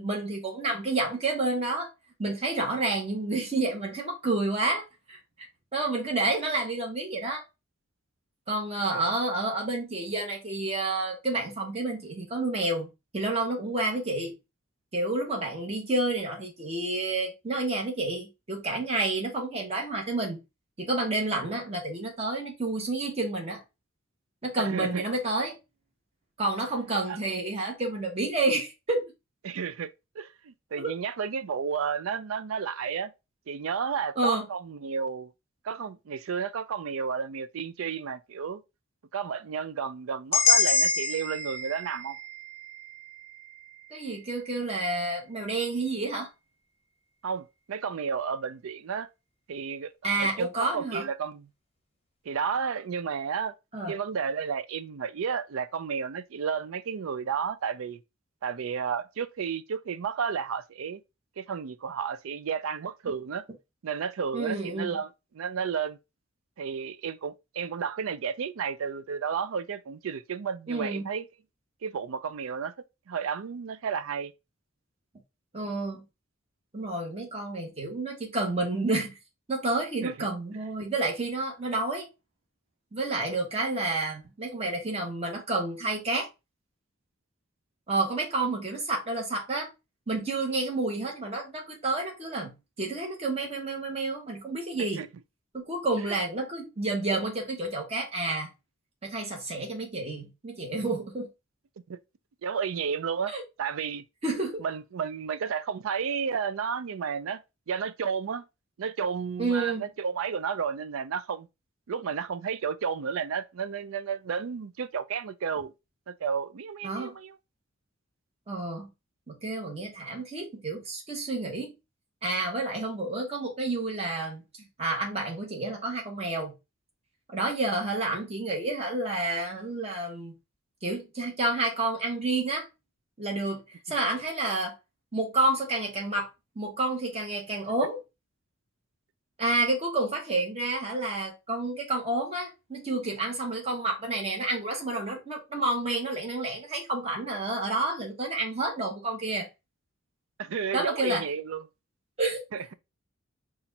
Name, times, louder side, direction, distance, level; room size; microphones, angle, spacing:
voice 1, 0.0-1.9 2.2-5.2 5.7-7.4 8.5-14.3 14.9-20.4 20.8-23.6 24.4-25.6 26.4-29.1 30.8-30.9 34.2-34.5 43.9-46.3 50.0-51.0 53.7-53.9 64.3-65.0 70.7-71.1 75.5-76.0 76.7-79.2 79.5-82.1 82.9-86.3 87.9-89.7 90.1-95.1 95.5-98.5 99.0-101.3 103.3-103.4 104.2-104.6 109.4-109.9 116.8-117.2 118.5-118.9 119.3-121.8 122.2-124.4 124.8-126.5 127.3-130.3 130.8-132.7 133.2-133.6 133.9-134.7 135.1-136.3 136.5-138.0 139.4-149.5 150.7-151.2 152.2-152.4, right 2 dB, 30° right, 1.2 m, -29 dB
voice 2, 24.6-25.0 27.1-27.2 29.4-29.9 30.2-33.1 33.5-35.3 35.6-38.6 39.1-42.2 47.2-49.1 49.5-51.4 52.3-53.5 53.9-58.0 58.4-61.0 61.4-63.4 63.8-65.1 65.3-66.0 66.6-71.2 71.8-72.7 73.1-74.3 80.0-80.3 94.9-95.1 96.1-96.2 101.9-102.0 102.4-103.3 103.6-104.0 104.6-107.4 107.7-108.4 108.8-111.5 111.9-115.7 116.1-117.3 150.4-151.6 152.5-152.6, right 6 dB, 85° right, 0.4 m, -32 dB
sound 1, 40.3-44.3, left 4 dB, 30° left, 0.7 m, -27 dB
4.3 x 2.4 x 4.0 m
head